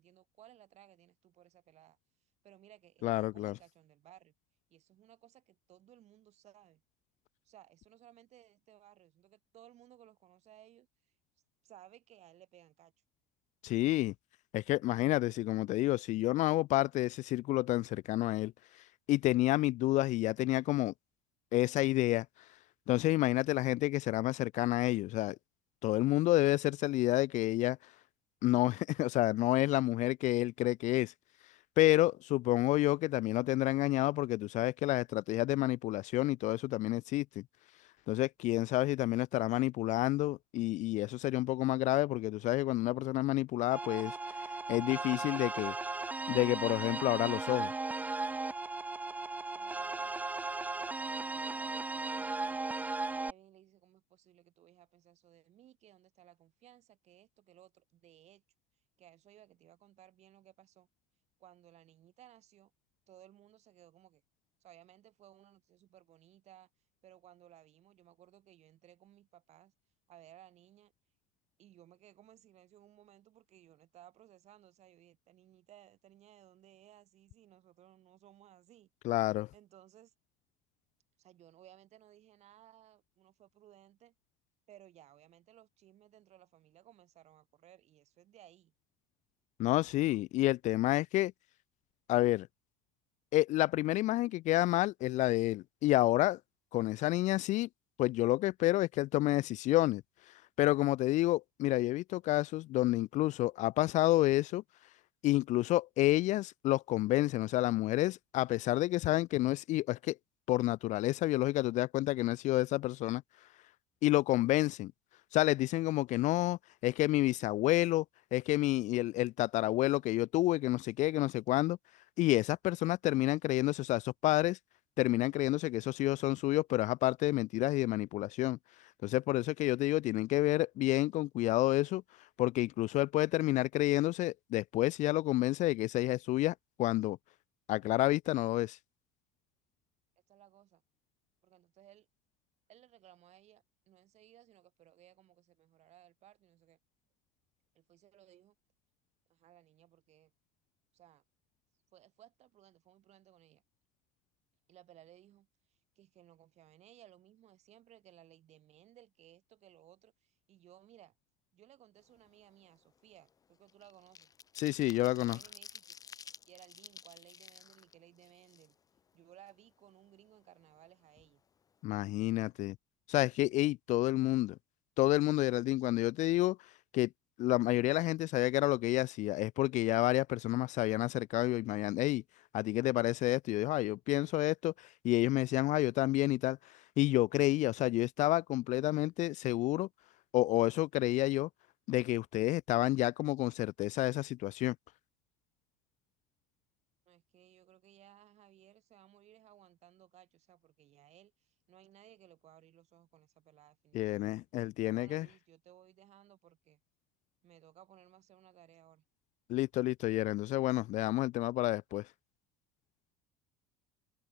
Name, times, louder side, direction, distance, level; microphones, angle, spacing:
voice 1, 0.0-2.0 2.4-4.3 4.7-6.8 7.4-10.9 11.6-12.9 49.4-50.3 50.7-52.8 53.1-58.4 59.0-60.9 61.4-62.7 63.1-64.2 64.6-66.7 67.0-69.7 70.1-70.9 71.6-78.9 79.5-80.1 81.2-84.1 84.7-88.7 140.3-140.8 141.4-142.1 142.7-146.8 147.7-148.5 149.3-150.3 150.9-151.2 151.9-153.6 154.7-155.5 156.0-161.1 161.5-164.3 164.8-166.0 166.5-168.8 169.1-171.4 174.2-174.5 197.1-206.8 207.4-209.0, right 12 dB, 45° right, 7.7 m, -60 dB
voice 2, 3.0-3.5 13.6-14.1 14.5-18.5 19.1-20.9 21.5-22.3 22.9-25.4 25.8-27.8 28.4-31.1 31.8-37.4 38.1-44.2 44.7-45.7 46.3-47.7 79.0-79.5 89.6-91.3 92.1-92.5 93.3-96.4 96.7-97.7 98.0-100.0 100.6-104.6 105.2-110.2 110.5-113.2 114.0-114.9 115.3-118.0 118.3-121.8 122.2-124.6 125.0-128.6 129.0-132.0 132.4-137.2 137.7-138.8 164.6-165.4 171.8-172.8 173.1-174.5 175.0-176.6 176.9-177.1 177.4-182.2 182.5-184.7 185.0-186.6 187.0-189.9 190.3-191.5 191.9-194.7 203.9-205.3 209.5-212.1, left 17 dB, 50° left, 0.7 m, -29 dB
sound 1, 43.7-53.3, right 3 dB, 10° right, 1.0 m, -37 dB
sound 2, 162.1-162.3 162.7-169.1 169.5-169.6 169.9-170.9 171.2-171.3 171.6-171.9, left 6 dB, 20° left, 1.5 m, -53 dB
cardioid pair, 145°, 16 cm